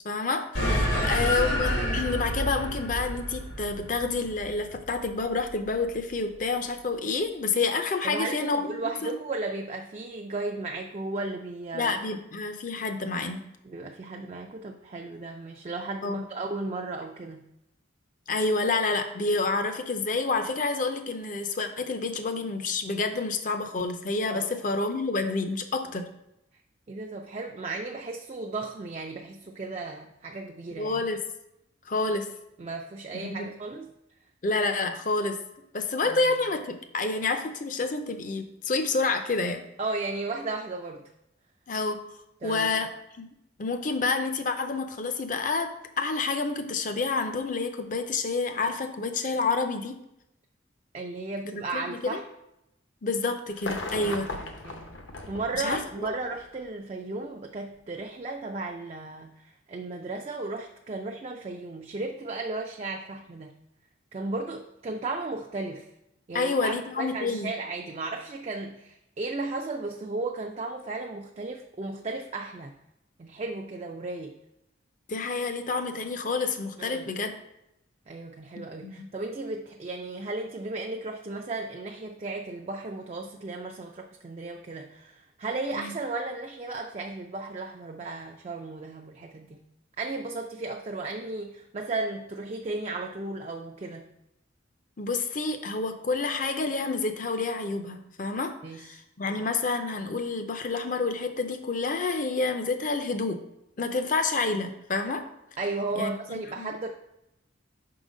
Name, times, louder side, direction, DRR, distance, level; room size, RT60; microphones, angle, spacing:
voice 1, 0.0-8.7 9.0-9.2 11.7-13.4 16.0-16.2 18.3-26.1 30.8-31.2 31.9-32.3 33.2-33.5 34.4-35.4 35.7-39.6 41.7-42.0 42.4-42.9 43.2-43.3 43.6-50.0 51.4-52.2 53.0-54.3 55.5-55.8 66.3-67.5 75.1-77.3 78.6-79.1 85.7-85.9 95.0-103.4 103.8-105.2 106.0-106.7, left 3 dB, 40° left, 8 dB, 0.5 m, -29 dB
sound 1, 0.5-5.3, equal, 90° left, 2.1 m, -28 dB
voice 2, 8.0-11.9 13.6-17.5 24.3-24.5 26.9-31.0 32.6-33.9 36.1-36.4 39.8-41.1 42.4-42.8 50.9-52.2 54.0-55.0 55.3-63.6 64.1-65.9 66.3-72.8 73.2-74.4 76.8-77.0 78.1-89.7 90.0-94.1 98.6-98.9 99.2-99.4 105.6-106.9, right 3 dB, 35° right, 2 dB, 0.3 m, -35 dB
sound 2, 53.5-56.6 57.7-57.8, left 2 dB, 70° left, 0.8 m, -37 dB
5.7 x 3.8 x 5.0 m, 0.84 s
head